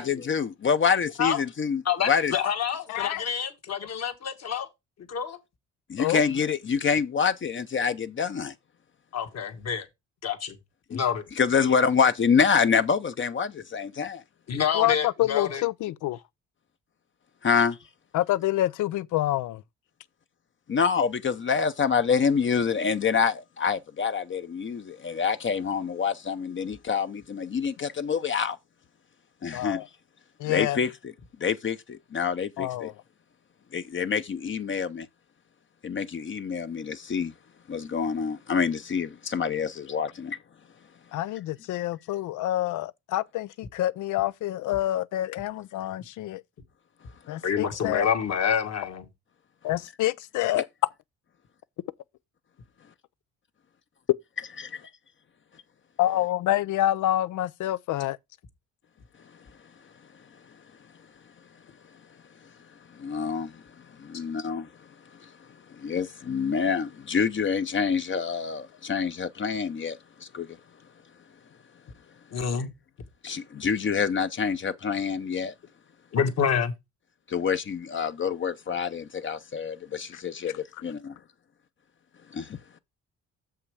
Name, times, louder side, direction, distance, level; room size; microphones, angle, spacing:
voice 1, 0.0-2.3 5.9-8.5 10.9-11.0 11.4-14.2 17.4-17.8 20.7-28.6 29.4-29.8 30.5-30.9 31.4-32.9 33.7-35.1 35.8-37.3 37.7-40.4 54.6-54.7 62.9-64.7 65.2-65.3 65.7-70.6 73.2-75.5 77.3-81.1 82.3-82.6, left 6 dB, 40° left, 0.8 m, -27 dB
voice 2, 1.9-4.7 5.1-5.4 9.1-9.9 10.2-10.6 10.9-11.2 14.5-15.6 47.4-49.1 72.3-72.7 76.1-76.7, left 7 dB, 55° left, 1.9 m, -27 dB
voice 3, 2.9-3.2 6.0-6.2 14.7-16.2 18.1-19.6 29.5-29.9 30.4-30.8 32.6-32.9 41.1-46.4 47.3-48.0 49.6-50.6 56.0-58.2 80.1-80.2, left 14 dB, 80° left, 0.6 m, -27 dB
6.9 x 5.7 x 4.8 m
cardioid pair, 90°, 30 cm